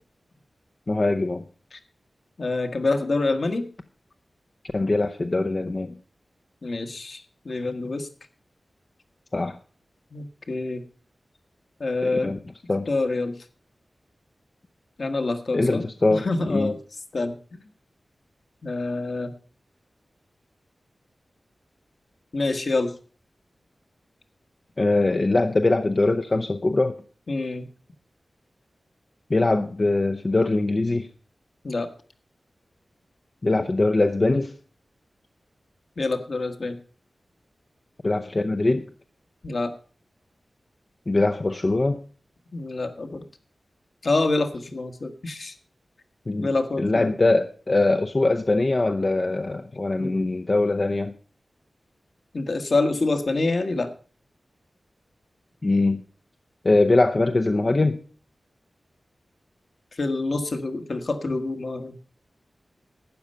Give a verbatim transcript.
مهاجم أهو. آه كان بيلعب في الدوري الألماني. كان بيلعب في الدوري الألماني. ماشي ليفاندوفسكي. صح. اوكي. آه تمام اختار. اختار يلا. انا اللي اختار أنت اللي صح؟ تختار. مم. اه استنى. آه ماشي يلا. آه، اللاعب ده بيلعب في الدوريات الخمسة الكبرى. مم. بيلعب آه، في الدوري الإنجليزي. لا. بيلعب في الدوري الأسباني. بيلعب في الدوري الاسباني. بيلعب في ريال مدريد. لا. بيلعب في برشلونة. لا برضه. اه بيلعب في برشلونة سوري. مم. بيلعب في برشلونة. اللاعب ده آه، أصول أسبانية ولا ولا من دولة تانية؟ انت السؤال اصوله اسبانية يعني؟ لا. مم. آه، بيلعب في مركز المهاجم. في النص الهجو- في الخط الهجوم آه.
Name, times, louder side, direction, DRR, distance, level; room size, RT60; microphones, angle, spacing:
voice 1, 0.9-1.4 4.7-5.9 9.3-9.6 12.0-12.4 12.7-12.9 15.5-16.7 24.8-27.0 29.3-31.1 33.4-34.5 38.0-38.9 41.1-42.0 46.3-46.5 46.8-51.1 55.6-56.0 56.6-58.0, left 2 dB, 35° left, 6 dB, 0.6 m, -22 dB
voice 2, 2.4-3.7 6.6-8.1 10.1-10.8 11.8-12.3 12.9-13.3 15.0-15.8 16.1-16.8 17.1-17.3 18.6-19.3 22.3-22.9 27.3-27.7 31.6-31.9 36.0-36.8 39.4-39.7 42.5-43.2 44.0-45.5 46.4-47.1 50.0-50.1 52.3-53.9 59.9-62.0, left 3 dB, 60° left, 6 dB, 1.5 m, -26 dB
12.0 x 9.1 x 5.5 m, 0.41 s
wide cardioid pair, 100°, 0 cm